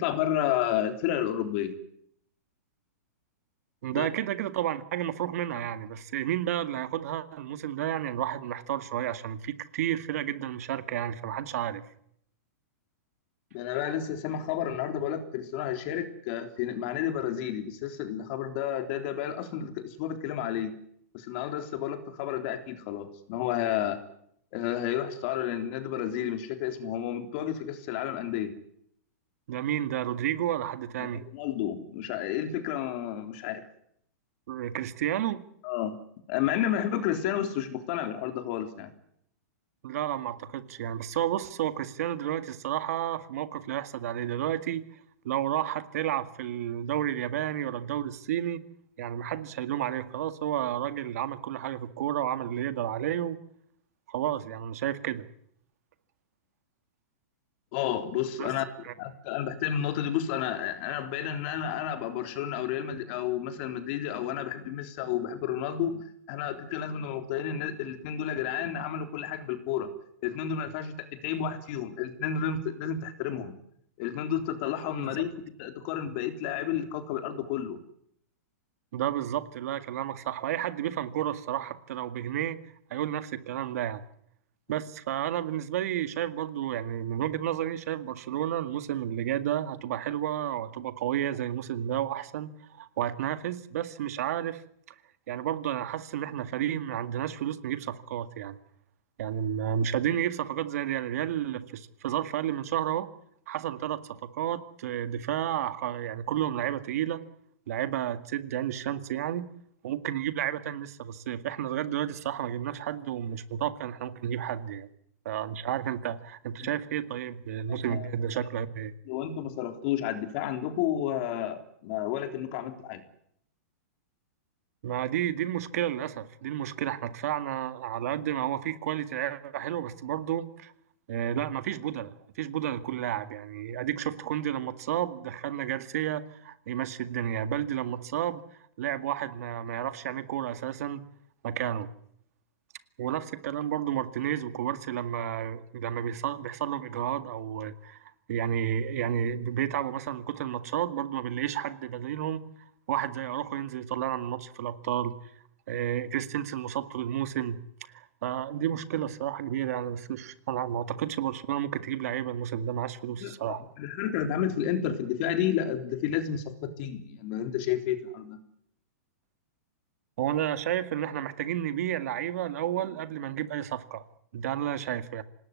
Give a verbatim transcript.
تطلع بره الفرق الاوروبيه. ده كده كده طبعا حاجة مفروغ منها يعني، بس مين بقى اللي هياخدها الموسم ده؟ يعني الواحد محتار شوية عشان في كتير فرق جدا مشاركة يعني، فمحدش عارف. ده انا بقى لسه سامع خبر النهارده بقول لك كريستيانو هيشارك في مع نادي برازيلي، بس لسه الخبر ده ده ده بقى اصلا الاسبوع بيتكلموا عليه، بس النهارده لسه بقول لك الخبر ده اكيد خلاص ان هو ه- هيروح استعاره للنادي البرازيلي، مش فاكر اسمه، هو متواجد في كاس العالم انديه. ده مين ده، رودريجو ولا حد تاني؟ رونالدو مش ع- ايه الفكره، مش عارف. آه، كريستيانو. اه مع اني بحب كريستيانو بس مش مقتنع بالحوار ده خالص يعني. لا لا، ما اعتقدش يعني. بس هو بص، هو كريستيانو دلوقتي الصراحة في موقف لا يحسد عليه دلوقتي. لو راح حتى يلعب في الدوري الياباني ولا الدوري الصيني يعني محدش هيلوم عليه. خلاص هو راجل عمل كل حاجة في الكورة وعمل اللي يقدر عليه وخلاص يعني، أنا شايف كده. اه بص انا بس انا بحترم النقطه دي. بص انا انا بعيد ان انا انا ابقى برشلونه او ريال مدريد او مثلا مدريدي او انا بحب ميسي او بحب رونالدو، احنا كده كده لازم نبقى مقتنعين ان الاثنين دول يا جدعان عملوا كل حاجه بالكوره، الاثنين دول ما ينفعش تع- تعيب واحد فيهم، الاثنين دول لازم لازم تحترمهم، الاثنين دول تطلعهم من مريخ بالظبط. تقارن بقيه لاعبي كوكب الارض كله. ده بالظبط، لا كلامك صح، وأي حد بيفهم كورة الصراحة حتى لو بجنيه هيقول نفس الكلام ده يعني. بس فأنا بالنسبة لي شايف برضو يعني، من وجهة نظري شايف برشلونة الموسم اللي جاي ده هتبقى حلوة وهتبقى قوية زي الموسم ده وأحسن، وهتنافس. بس مش عارف يعني، برضو أنا حاسس إن إحنا فريق ما عندناش فلوس نجيب صفقات يعني. يعني ما- مش قادرين نجيب صفقات زي الريال. الريال في في ظرف أقل من شهر أهو حصل ثلاث صفقات دفاع، يعني كلهم لعيبة تقيلة، لعيبة تسد عين الشمس يعني. وممكن نجيب لعيبة تاني لسه في الصيف. إحنا لغاية دلوقتي الصراحة ما جبناش حد، ومش متوقع إن إحنا ممكن نجيب حد يعني. فمش عارف أنت أنت شايف إيه؟ طيب الموسم الجاي ده شكله هيبقى إيه؟ لو انتم ما صرفتوش على الدفاع عندكم ولا كأنكم عملتوا حاجه. ما دي دي المشكلة للأسف، دي المشكلة. إحنا دفاعنا على قد ما هو فيه كواليتي لعيبة حلوة، بس برضه آه، لا مفيش بدل، مفيش بدل لكل لاعب يعني. اديك شفت كوندي لما اتصاب دخلنا جارسيا يمشي الدنيا، بلدي لما اتصاب لعب واحد ما, ما يعرفش يعني كورة اساسا مكانه. ونفس الكلام برضو مارتينيز وكوبارسي لما لما بيحصل بيحصل لهم اجهاد او يعني يعني بيتعبوا مثلا من كتر الماتشات، برضو ما بنلاقيش حد بديلهم. واحد زي اروخو ينزل يطلعنا من الماتش في الابطال. آه، كريستنسن مصاب طول الموسم. فدي مشكلة الصراحة كبيرة يعني. بس مش أنا ما أعتقدش برشلونة ممكن تجيب لعيبة الموسم ده، معاش فلوس الصراحة. الحركه اللي اتعملت في الانتر في الدفاع دي، لا ده في لازم صفقات تيجي يعني، انت شايف ايه في الحوار ده؟ هو أنا شايف إن إحنا محتاجين نبيع لعيبة الأول قبل ما نجيب أي صفقة، ده اللي أنا شايفه يعني.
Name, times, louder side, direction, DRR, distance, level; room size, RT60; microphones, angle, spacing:
voice 1, 0.0-1.7 3.9-4.1 13.5-20.7 21.1-24.0 24.5-28.5 31.0-33.6 35.6-35.9 36.3-38.9 57.7-58.7 59.0-69.9 70.2-73.5 74.0-77.8 116.6-116.7 117.7-118.1 119.1-123.0 163.2-168.4, left 10 dB, 45° left, 7 dB, 3.6 m, -31 dB
voice 2, 3.8-11.8 29.5-31.2 34.5-35.4 39.8-44.8 45.2-48.6 49.0-53.4 54.1-55.3 58.4-58.9 75.0-75.1 78.9-82.6 82.9-84.0 84.7-94.6 95.3-98.6 99.2-103.1 103.5-107.2 107.7-109.5 109.8-114.9 115.3-118.9 124.8-130.7 131.1-138.4 138.8-141.0 141.4-141.9 143.0-152.4 152.9-155.2 155.7-157.6 157.9-163.6 170.2-174.0 174.3-175.2, right 11 dB, 65° right, 10 dB, 2.0 m, -31 dB
26.0 x 19.0 x 9.7 m, 0.72 s
hypercardioid pair, 145°, 9 cm